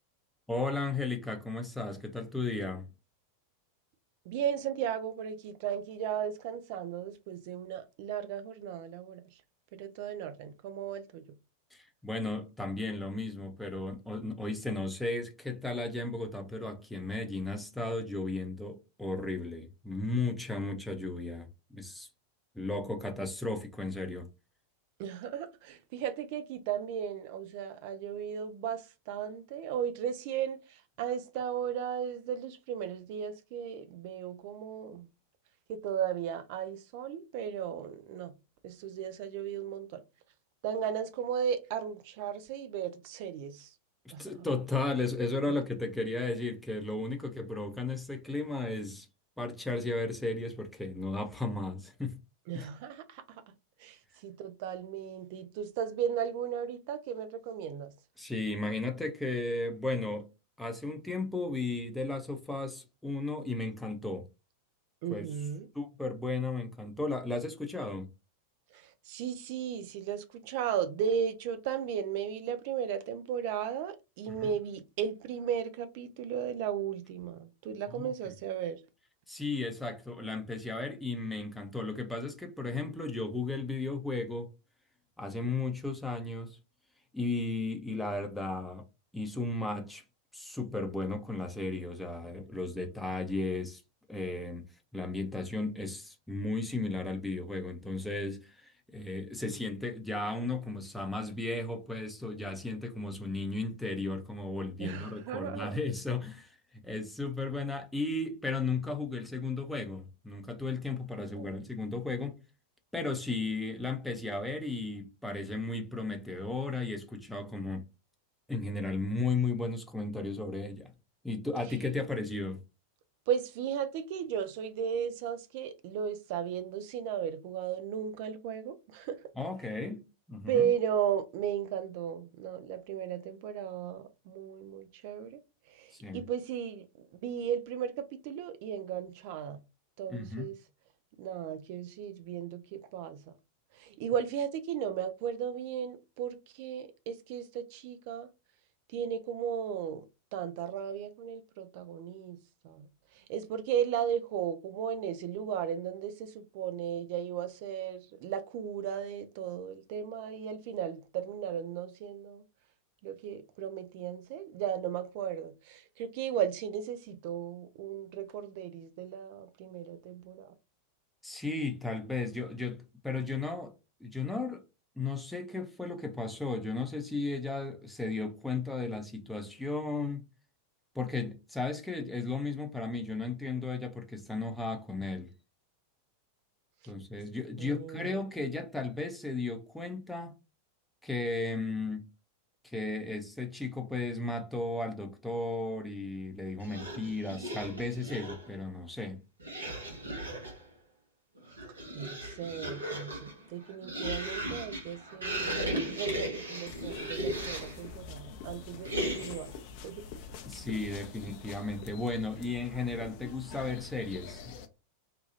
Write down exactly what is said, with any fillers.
Hola Angélica, ¿cómo estás? ¿Qué tal tu día? Bien, Santiago, por aquí tranquila, descansando después de una larga jornada laboral, pero todo en orden. ¿Cómo va el tuyo? Bueno, también lo mismo, pero o- oíste, no sé qué tal allá en Bogotá, pero aquí en Medellín ha estado lloviendo horrible. Mucha, mucha lluvia. Es loco, catastrófico, en serio. Fíjate que aquí también, o sea, ha llovido bastante. Hoy recién a esta hora es de los primeros días que veo como que todavía hay sol, pero no, estos días ha llovido un montón. Dan ganas como de arruncharse y ver series. T- Total, es- eso era lo que te quería decir, que lo único que provoca en este clima es parcharse a ver series porque no da para más. Sí, totalmente. ¿Y tú estás viendo alguna ahorita? ¿Qué me recomiendas? Sí, imagínate que, bueno, hace un tiempo vi The Last of Us uno y me encantó. Fue Ujú. súper buena, me encantó. ¿La, la has escuchado? Sí, sí, sí lo he escuchado. De hecho, también me vi la primera temporada y me Ujú. vi el primer capítulo de la última. ¿Tú la Ok. comenzaste a ver? Sí, exacto. La empecé a ver y me encantó. Lo que pasa es que, por ejemplo, yo jugué el videojuego hace muchos años y, y la verdad hizo un match súper bueno con la serie. O sea, los detalles, eh, la ambientación es muy similar al videojuego. Entonces, eh, se siente, ya uno como está más viejo, puesto, ya siente como su niño interior, como volviendo a recordar eso. Es súper buena, y, pero nunca jugué el segundo juego, nunca tuve el tiempo para jugar el segundo juego, pero sí la empecé a ver y parece muy prometedora y he escuchado como en general muy muy buenos comentarios sobre ella. ¿Y tú, a ti qué te ha parecido? Pues fíjate que yo soy de esas que lo está viendo sin haber jugado nunca el juego. Ok. Ujú. Pero me encantó, ¿no? La primera temporada muy, muy chévere. Sí. Y pues sí, vi el primer capítulo y enganchada. Ujú. Entonces, nada, quiero seguir viendo qué pasa. Igual fíjate que no me acuerdo bien porque es que esta chica tiene como tanta rabia con el protagonista. Es porque la dejó como en ese lugar en donde se supone ella iba a ser la cura de todo el tema y al final terminaron no siendo lo que prometían ser. Ya no me acuerdo. Creo que igual sí necesito un recorderis de la primera temporada. Sí, tal vez. Yo, yo, pero yo no, yo no, no sé qué fue lo que pasó. Yo no sé si ella se dio cuenta de la situación, porque sabes que es lo mismo para mí. Yo no entiendo a ella porque está enojada con él. Entonces, yo, yo creo que ella tal vez se dio cuenta que, mm, que este chico pues mató al doctor y le dijo mentiras. Tal vez es eso, pero no sé. No sé, entonces definitivamente hay que hacer un rever de, esta- de la primera temporada antes de continuar. Sí, definitivamente. Bueno, ¿y en general te gusta ver series?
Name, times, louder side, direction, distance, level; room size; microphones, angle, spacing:
voice 1, 0.5-2.9 11.7-22.1 22.5-24.3 44.0-49.1 49.4-52.2 52.5-52.7 58.2-60.3 60.6-64.3 65.1-65.2 65.7-68.1 74.3-74.5 77.9-78.1 79.3-84.5 85.2-86.6 87.1-88.8 89.1-90.0 90.3-93.8 94.1-94.6 94.9-112.4 112.9-117.9 118.5-120.9 121.2-122.6 129.4-130.7 135.9-136.2 140.1-140.5 171.2-173.7 174.0-174.6 175.0-180.2 180.9-185.3 186.9-190.4 191.0-192.1 192.6-199.2 210.5-214.6, left 3 dB, 5° left, 0.6 m, -35 dB
voice 2, 4.3-9.2 9.7-11.2 25.0-35.1 35.7-38.3 38.6-40.0 40.6-43.7 44.1-44.3 52.5-53.4 53.8-57.9 65.0-65.7 68.7-78.8 104.8-105.8 111.2-111.6 123.3-129.2 130.5-135.4 135.7-139.6 140.0-140.6 141.2-143.3 143.7-148.3 148.9-150.0 150.3-152.4 152.6-152.9 153.1-162.4 163.0-170.5 187.6-188.1 201.9-209.5 209.8-210.0, right 9 dB, 50° right, 0.4 m, -35 dB
sound 1, 196.6-198.5 199.4-200.6 201.4-207.9 208.8-209.5, right 1 dB, 75° right, 0.9 m, -36 dB
sound 2, 206.7-214.7, left 6 dB, 45° left, 0.5 m, -46 dB
2.8 x 2.3 x 2.8 m
figure-of-eight pair, 90°, 0 cm